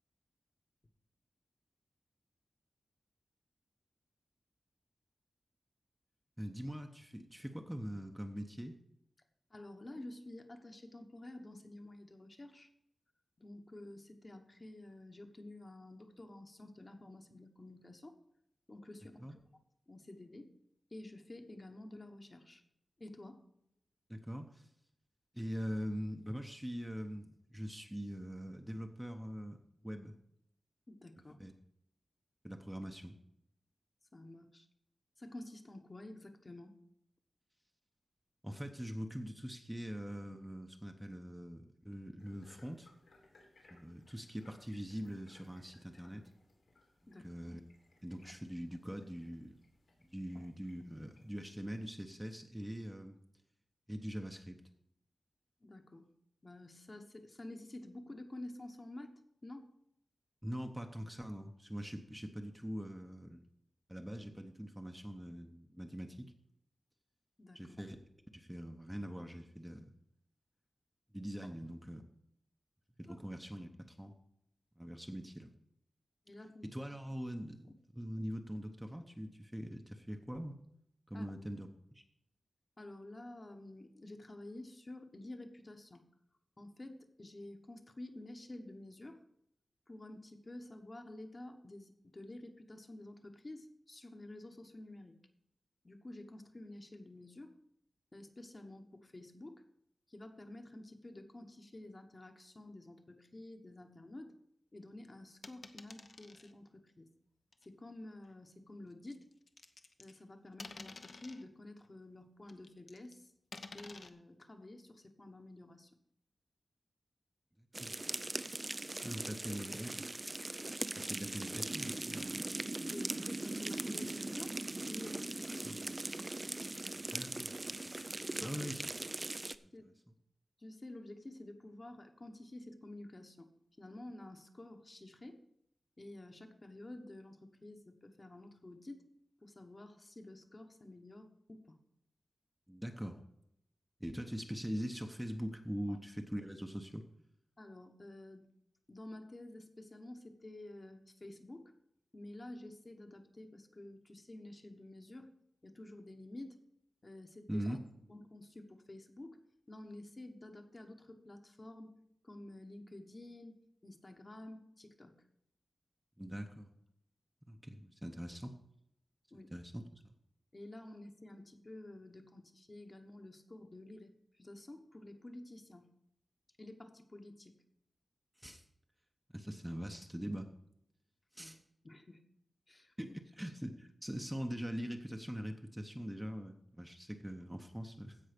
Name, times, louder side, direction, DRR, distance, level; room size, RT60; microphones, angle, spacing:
voice 1, 6.4-8.8 19.2-19.4 24.1-24.7 25.3-29.6 29.8-30.2 31.4-31.5 32.4-33.2 38.4-42.9 43.7-46.2 47.2-47.6 48.0-49.6 50.1-53.2 53.9-54.6 60.4-63.4 63.9-66.3 67.5-68.0 68.3-69.9 71.1-72.0 73.0-74.1 74.8-75.5 76.7-77.6 77.9-80.6 81.1-81.7 81.9-82.0 117.8-117.9 119.0-120.0 121.0-122.4 125.6-125.8 127.0-128.0 128.4-128.8 129.6-129.9 142.7-143.2 144.0-147.1 157.5-157.8 166.2-166.7 167.4-168.5 169.5-170.0 178.4-178.6 179.3-180.5 181.3-181.6 183.0-188.2, equal, 5° right, 4 dB, 0.8 m, -43 dB
voice 2, 9.5-12.7 13.4-18.2 18.7-19.2 19.9-20.5 20.9-22.6 23.0-23.4 30.9-31.4 34.1-34.7 35.2-36.8 47.1-47.3 50.3-50.4 55.6-56.1 56.4-59.1 59.4-59.7 67.4-67.8 71.4-71.5 73.1-73.2 76.3-76.7 77.7-77.8 81.1-81.3 82.8-86.1 86.6-89.2 89.9-95.2 95.8-97.5 98.1-99.6 100.1-104.3 104.7-107.1 107.6-109.2 110.0-113.3 113.7-116.0 122.9-124.5 124.9-125.8 128.2-128.6 129.7-129.8 130.6-133.5 133.8-135.4 136.0-139.0 139.4-141.8 145.9-146.0 147.6-148.5 148.9-151.7 152.1-155.3 155.6-156.6 157.0-157.8 158.1-159.4 159.7-161.9 162.2-163.6 163.8-165.2 169.3-169.5 170.5-175.9 176.6-177.6 181.4-181.6 181.8-182.2 182.7-183.1, left 1 dB, 30° left, 5 dB, 1.2 m, -50 dB
sound 1, 42.2-51.9, left 2 dB, 75° left, 3.3 m, -67 dB
sound 2, 105.4-106.5 107.5-107.7 109.1-110.2 110.6-111.4 112.5-113.1 113.5-114.1, left 3 dB, 60° left, 0.9 m, -51 dB
sound 3, 117.7-129.6, right 2 dB, 25° right, 0.4 m, -40 dB
16.0 x 5.4 x 5.1 m, 0.76 s
wide cardioid pair, 125°, 0 cm